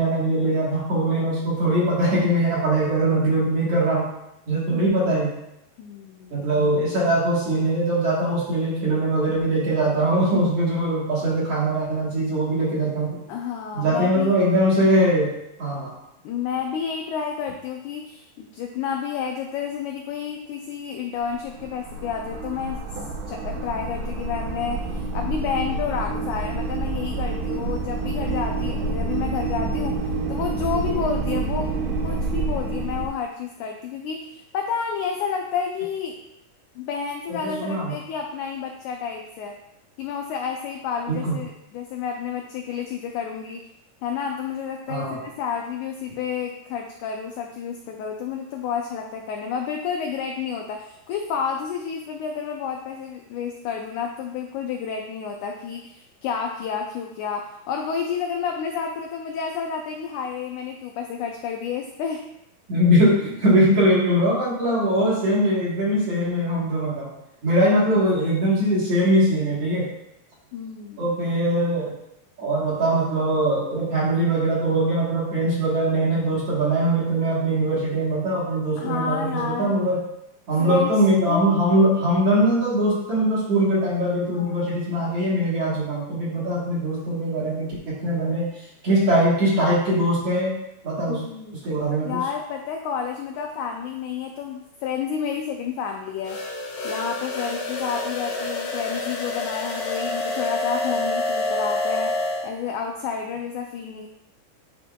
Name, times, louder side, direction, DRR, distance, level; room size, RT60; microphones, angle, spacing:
voice 1, 0.0-4.1 4.5-5.4 6.3-13.2 13.7-15.3 15.6-15.9 37.4-37.9 41.1-41.4 44.9-45.2 62.7-67.1 67.4-69.9 71.0-71.9 72.4-80.0 80.5-90.6 90.8-91.3 91.6-92.2, right 1 dB, 55° right, -6 dB, 2.1 m, -21 dB
voice 2, 5.8-6.5 13.3-14.4 16.2-22.8 23.3-30.0 30.3-31.7 32.0-36.2 36.7-39.6 40.0-43.7 44.0-62.2 70.5-71.1 78.8-79.8 80.6-81.0 81.3-81.5 84.3-84.7 91.1-91.6 92.0-96.4 96.8-104.1, left 7 dB, 90° left, 2 dB, 1.7 m, -30 dB
sound 1, 21.2-33.1, right 3 dB, 85° right, 2.6 m, -28 dB
sound 2, 96.2-102.5, left 2 dB, 75° left, 2.7 m, -27 dB
10.5 x 4.5 x 2.3 m, 0.83 s
omnidirectional pair, 4.1 m